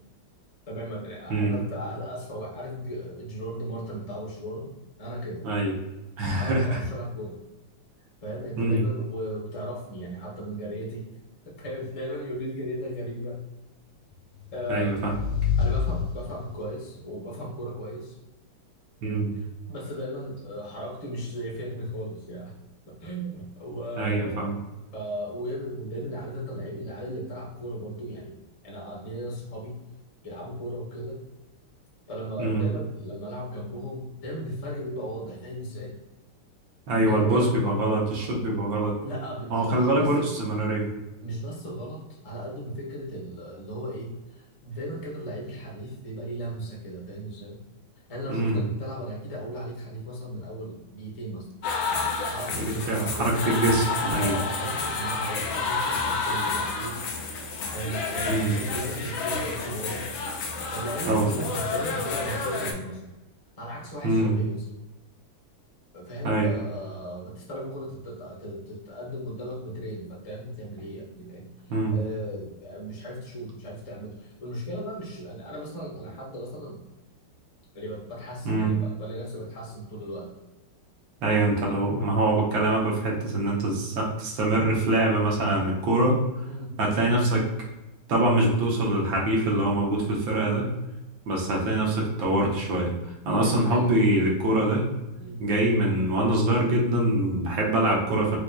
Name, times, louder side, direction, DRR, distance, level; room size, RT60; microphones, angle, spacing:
voice 1, 0.7-5.5 6.3-7.4 8.2-11.1 11.4-13.4 14.5-15.1 15.6-18.2 19.7-22.5 22.9-24.4 24.9-28.4 28.6-29.8 30.2-31.2 32.1-35.9 37.0-37.6 39.0-40.4 41.2-47.6 48.1-51.5 52.3-53.6 54.2-57.0 57.7-60.1 60.7-63.1 63.6-64.7 65.9-71.5 71.9-76.8 77.7-80.3 86.5-86.8 93.3-93.9 95.2-95.4, equal, 45° left, -3 dB, 0.4 m, -36 dB
voice 2, 6.2-6.7 8.6-8.8 14.7-15.1 19.0-19.3 24.0-24.6 32.4-32.6 36.9-39.0 39.5-40.9 48.3-48.6 52.5-54.3 58.3-58.5 61.1-61.3 64.0-64.3 66.2-66.5 71.7-72.0 78.4-78.7 81.2-86.2 86.8-87.5 88.1-90.7 91.3-94.9 95.4-98.4, right 1 dB, 70° right, -2 dB, 1.5 m, -24 dB
sound 1, 14.4-16.7, left 7 dB, 85° right, 1.9 m, -28 dB
sound 2, 51.6-62.7, left 4 dB, 75° left, 1.4 m, -30 dB
4.6 x 2.6 x 2.2 m, 1.0 s
omnidirectional pair, 2.3 m